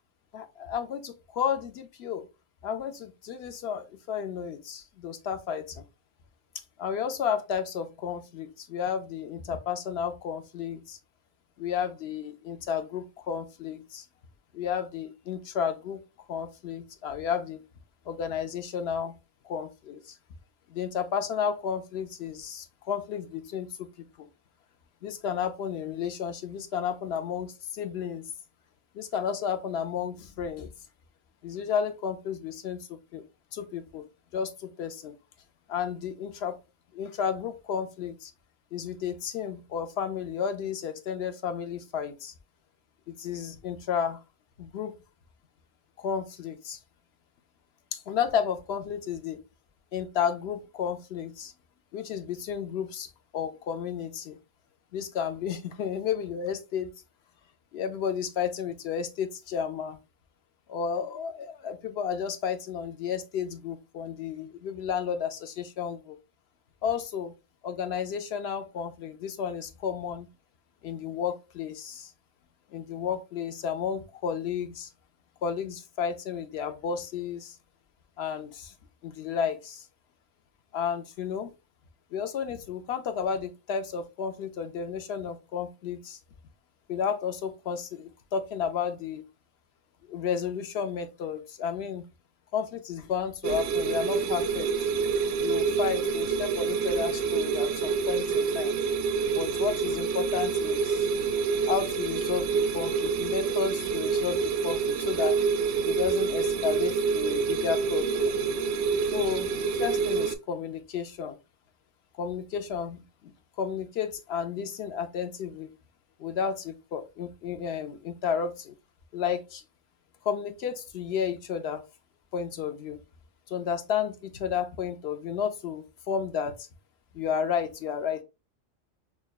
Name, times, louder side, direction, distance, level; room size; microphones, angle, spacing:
voice 1, 0.3-2.3 2.6-5.8 6.8-11.0 11.6-14.0 14.5-16.0 16.3-17.6 18.1-19.1 19.4-20.2 20.7-24.3 25.0-28.3 28.9-30.7 31.4-33.2 33.5-34.0 34.3-35.1 35.7-36.6 36.9-38.3 38.7-42.3 43.1-44.2 44.6-45.0 46.0-46.8 47.9-49.4 49.9-51.5 51.9-54.4 54.9-56.9 57.7-60.0 60.7-66.2 66.8-67.3 67.6-70.3 70.8-72.1 72.7-74.9 75.4-77.6 78.2-78.7 79.0-79.9 80.7-81.5 82.1-86.2 86.9-89.2 90.1-92.0 92.5-94.7 95.4-98.7 99.3-101.1 101.7-105.4 105.8-108.3 109.1-111.4 112.2-115.7 116.2-118.7 119.1-119.6 120.2-121.8 122.3-123.0 123.5-126.7 127.1-128.2, left 7 dB, 65° left, 0.7 m, -32 dB
sound 1, 93.4-110.3, right 5 dB, 65° right, 0.7 m, -27 dB
5.9 x 2.2 x 2.3 m
omnidirectional pair, 1.4 m